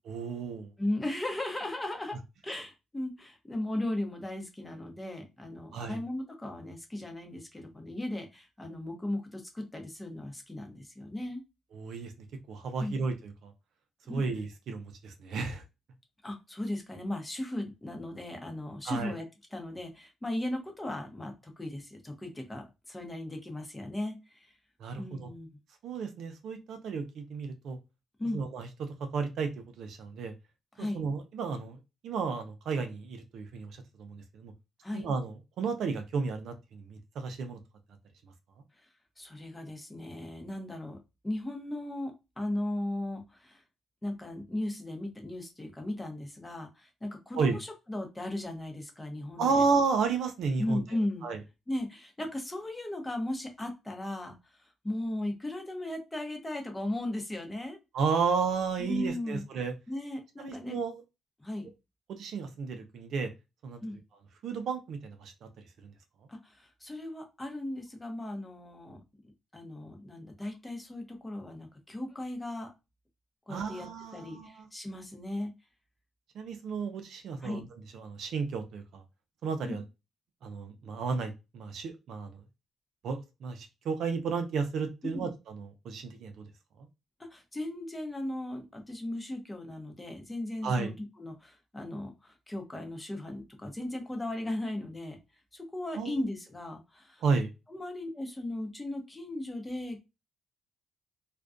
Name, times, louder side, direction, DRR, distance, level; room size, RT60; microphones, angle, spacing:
voice 1, 0.1-0.7 5.7-6.0 11.7-12.1 12.5-13.5 14.1-15.6 18.9-19.2 24.8-25.3 25.8-27.8 28.3-29.5 29.8-30.3 30.8-31.8 32.0-34.5 34.9-37.6 47.4-47.6 49.4-50.8 51.2-51.4 57.9-59.7 60.4-61.0 62.1-63.3 63.6-63.8 64.4-65.3 73.5-74.7 76.3-77.7 77.9-79.0 79.4-79.8 80.4-82.4 83.0-86.4 90.6-90.9 96.0-96.2 97.2-97.5, right 5 dB, 70° right, 6 dB, 0.5 m, -32 dB
voice 2, 0.8-2.2 2.4-11.4 12.8-13.0 14.1-14.2 16.2-19.2 19.5-24.5 25.0-25.5 28.2-28.4 30.7-31.0 34.8-35.1 39.2-41.0 41.2-43.6 44.0-49.6 50.6-51.3 51.7-57.8 58.8-59.4 59.9-60.8 61.4-61.7 63.8-64.0 66.3-72.7 73.5-73.9 74.1-75.5 77.4-77.6 79.6-79.8 85.0-85.3 87.3-95.2 95.5-97.2 97.7-100.0, left 1 dB, 15° left, 4 dB, 0.7 m, -37 dB
2.4 x 2.2 x 2.4 m, 0.25 s
cardioid pair, 90°, 0 cm